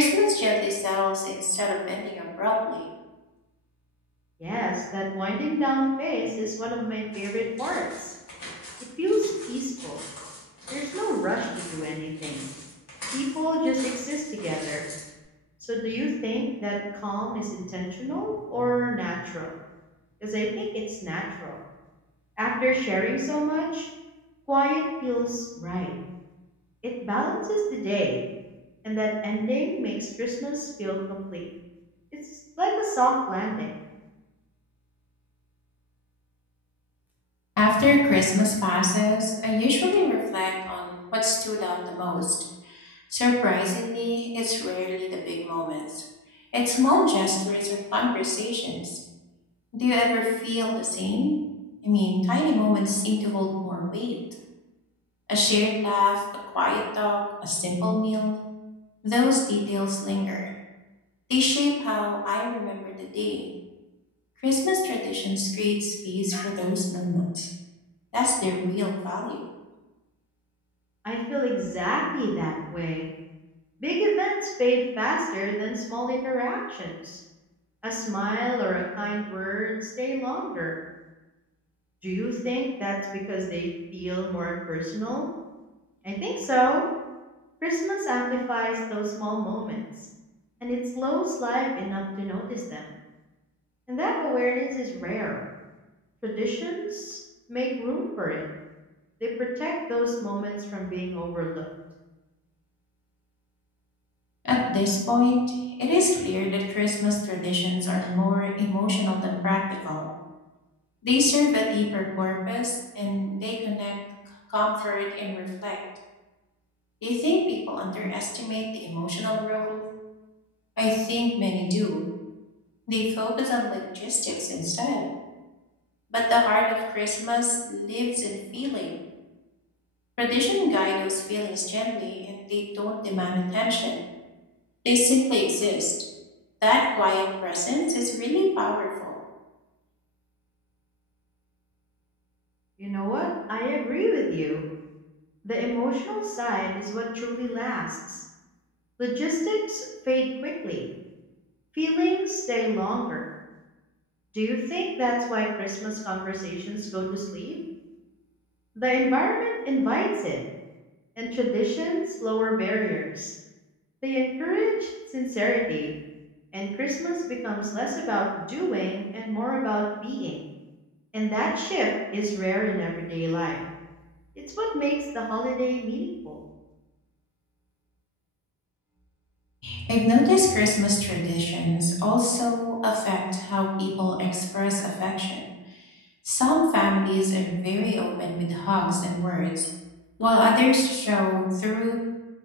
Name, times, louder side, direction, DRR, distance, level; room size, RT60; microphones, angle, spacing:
voice 1, 0.0-2.8 37.6-42.3 42.6-46.0 46.5-49.0 49.8-51.4 51.8-54.1 55.3-56.2 56.5-58.4 59.0-60.5 61.3-63.5 64.4-67.5 68.1-69.4 104.4-105.4 105.8-109.6 109.8-110.1 111.0-113.9 114.5-115.8 117.0-119.8 120.8-122.1 122.9-125.0 126.1-129.0 130.2-134.0 134.8-135.9 136.6-139.1 179.6-185.4 186.2-189.7 190.2-191.9, left 2 dB, 60° left, -4 dB, 0.6 m, -24 dB
voice 2, 4.4-8.1 9.0-10.0 10.7-12.4 13.1-14.8 15.7-19.5 20.2-21.6 22.4-23.9 24.5-25.9 26.8-28.2 28.8-31.5 32.3-33.7 71.0-73.1 73.8-77.2 77.8-80.7 82.0-85.3 86.0-86.8 87.6-89.8 90.6-92.8 93.9-95.4 96.2-97.2 97.5-98.4 99.2-101.7 142.8-144.6 145.4-148.2 149.0-150.8 151.7-153.3 154.3-157.6 158.8-160.4 161.2-163.3 164.0-165.9 166.5-170.4 171.1-173.6 174.4-176.4, equal, 5° right, -4 dB, 0.5 m, -28 dB
sound 1, 7.1-15.1, left 1 dB, 85° left, 0.9 m, -41 dB
2.3 x 2.2 x 2.6 m, 1.1 s
wide cardioid pair, 50°, 39 cm